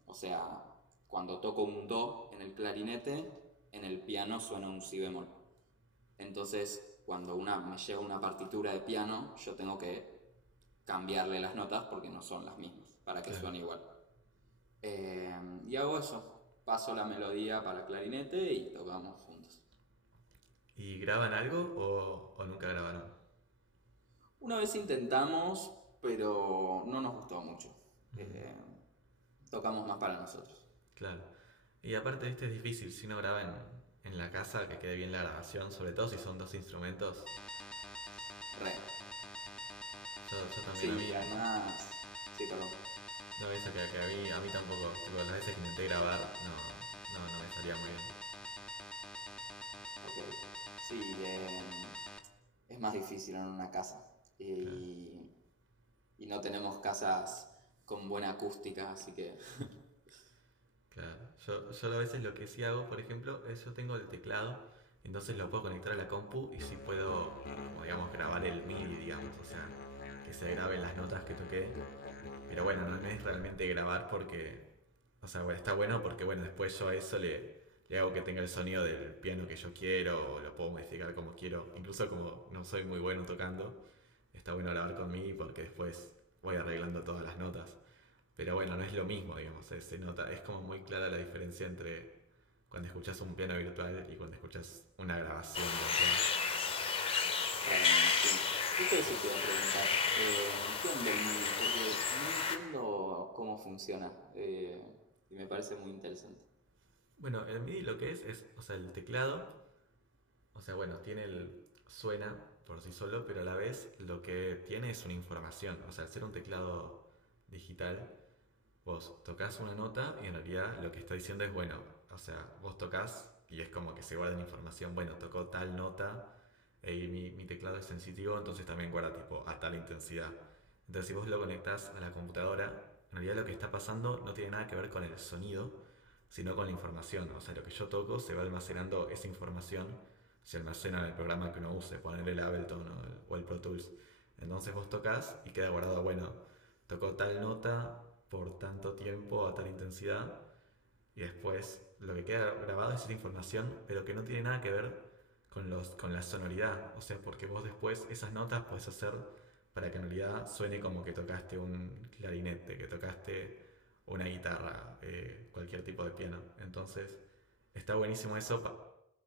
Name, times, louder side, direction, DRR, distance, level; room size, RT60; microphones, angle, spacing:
voice 1, 0.1-0.6 1.1-3.3 3.7-5.3 6.2-6.8 7.1-10.0 10.9-13.8 14.8-16.2 16.7-19.6 24.4-25.7 26.0-27.7 28.2-28.8 29.4-30.5 38.6-38.8 40.8-41.9 42.4-42.7 50.0-50.4 50.8-51.9 52.7-54.0 54.4-55.3 56.2-57.4 57.9-59.7 60.1-60.3 97.2-97.3 97.6-98.4 98.8-105.0 105.3-106.4, right 1 dB, 45° right, 4 dB, 3.8 m, -39 dB
voice 2, 20.8-23.1 28.1-28.5 31.0-31.2 31.8-37.3 40.2-41.3 43.4-46.8 47.1-48.1 54.6-54.8 59.6-59.7 61.0-64.6 65.0-67.4 67.7-69.7 70.2-71.8 72.5-74.6 75.2-77.5 77.9-83.7 84.5-86.1 86.4-87.7 88.4-92.1 92.7-96.2 107.2-109.5 110.6-111.5 111.9-116.9 117.5-118.1 118.9-121.8 122.1-123.2 123.5-126.2 126.8-130.4 130.9-132.8 133.1-135.7 136.3-140.0 140.5-146.4 146.9-147.9 148.3-150.3 151.2-155.0 155.5-159.2 159.8-163.5 164.1-167.1 167.7-168.7, right 2 dB, 80° right, 9 dB, 3.5 m, -39 dB
sound 1, 37.3-52.2, equal, 5° left, 2.2 m, -46 dB
Musical instrument, 66.6-73.4, left 2 dB, 55° left, 3.3 m, -46 dB
sound 2, 95.5-102.6, left 5 dB, 30° left, 3.5 m, -32 dB
29.5 x 21.0 x 8.5 m, 0.81 s
head